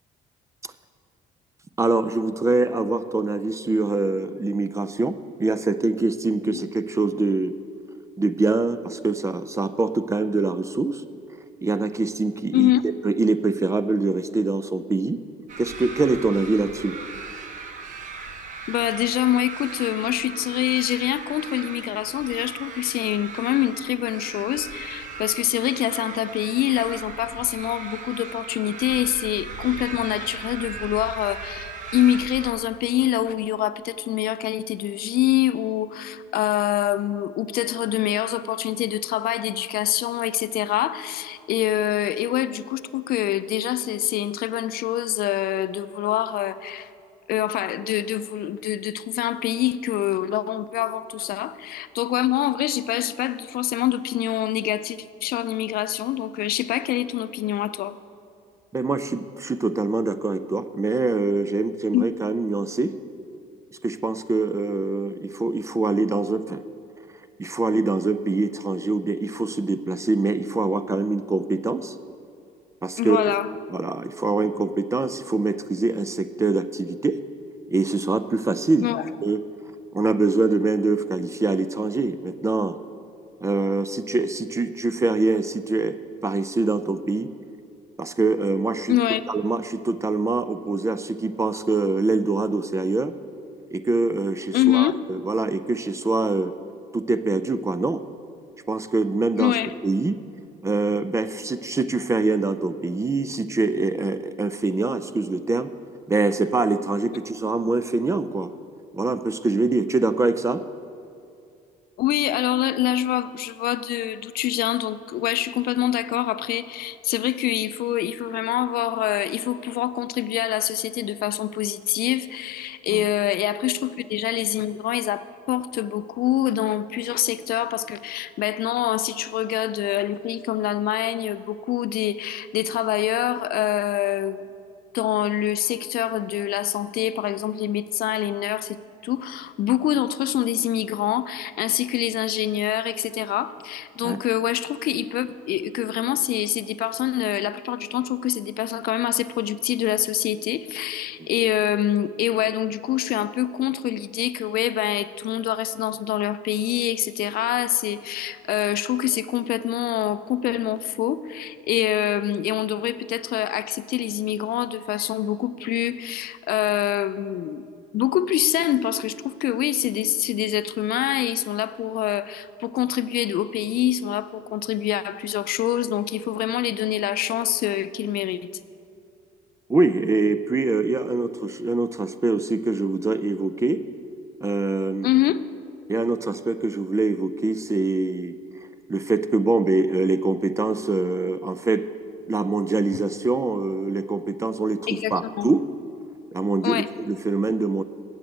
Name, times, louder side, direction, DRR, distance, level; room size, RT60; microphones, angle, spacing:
voice 1, 1.8-7.5 8.2-11.0 11.6-15.2 15.6-17.0 58.7-63.0 63.8-66.6 67.4-71.9 72.8-73.3 73.7-77.2 77.7-78.9 79.2-79.4 79.9-82.8 83.4-86.0 86.2-87.3 88.0-88.9 89.3-93.1 93.7-96.5 96.9-98.0 98.7-99.5 99.8-100.2 100.6-105.7 106.1-108.5 108.9-110.6 122.9-123.0 144.0-144.2 151.2-151.3 179.7-183.8 184.4-185.1 185.9-188.4 188.9-191.9 192.3-195.7 196.3-197.8, right 3 dB, 15° right, 13 dB, 0.4 m, -24 dB
sound 1, 15.5-32.5, right 4 dB, 50° right, 1.0 m, -38 dB
voice 2, 18.7-46.9 47.3-58.0 61.9-62.0 73.0-73.5 78.8-79.0 88.9-89.2 94.5-95.0 99.4-99.7 112.0-134.4 134.9-138.8 139.0-167.7 167.9-178.5 185.0-185.4 192.9-193.0 194.9-195.5 196.6-196.9, left 13 dB, 60° left, 14 dB, 0.4 m, -25 dB
8.0 x 7.6 x 8.6 m, 2.5 s
cardioid pair, 110°, 17 cm